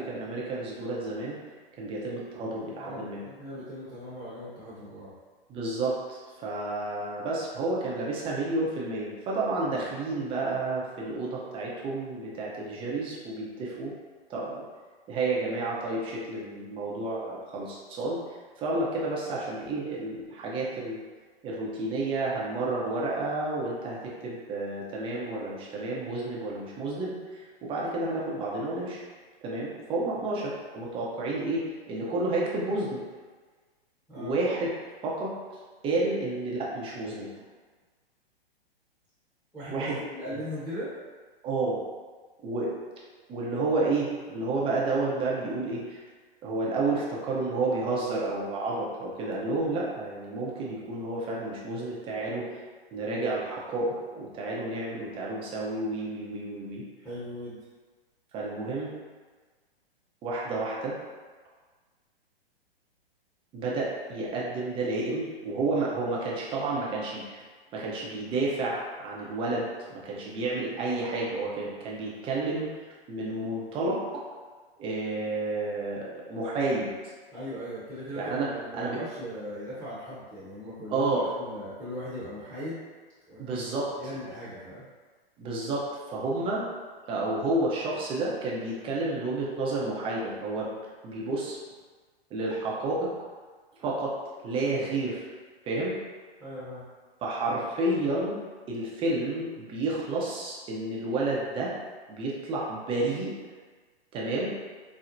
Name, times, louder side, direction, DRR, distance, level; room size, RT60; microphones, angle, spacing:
voice 1, 0.0-1.4 1.8-3.2 5.5-13.9 14.3-14.7 15.1-21.0 21.4-29.0 29.4-31.6 31.9-33.0 34.2-34.7 35.0-35.3 35.8-37.3 39.7-40.0 41.4-41.8 42.4-42.7 43.3-46.0 46.4-52.6 52.9-56.8 58.3-58.9 60.2-60.9 63.5-67.4 67.7-74.0 74.8-76.9 78.1-78.5 78.7-79.0 80.9-81.2 83.4-83.9 85.4-86.6 87.1-90.7 91.0-91.6 92.3-93.1 93.8-94.1 94.4-95.3 95.6-95.9 97.2-98.4 98.7-101.7 102.1-103.3 104.1-104.5, right 2 dB, 15° right, -4 dB, 0.6 m, -30 dB
voice 2, 2.8-5.2 34.1-34.4 39.5-40.9 57.0-57.6 77.3-82.8 83.3-83.6 84.0-84.8 96.4-96.9, equal, 5° left, -11 dB, 0.9 m, -39 dB
4.3 x 2.0 x 2.5 m, 1.4 s
hypercardioid pair, 125°, 31 cm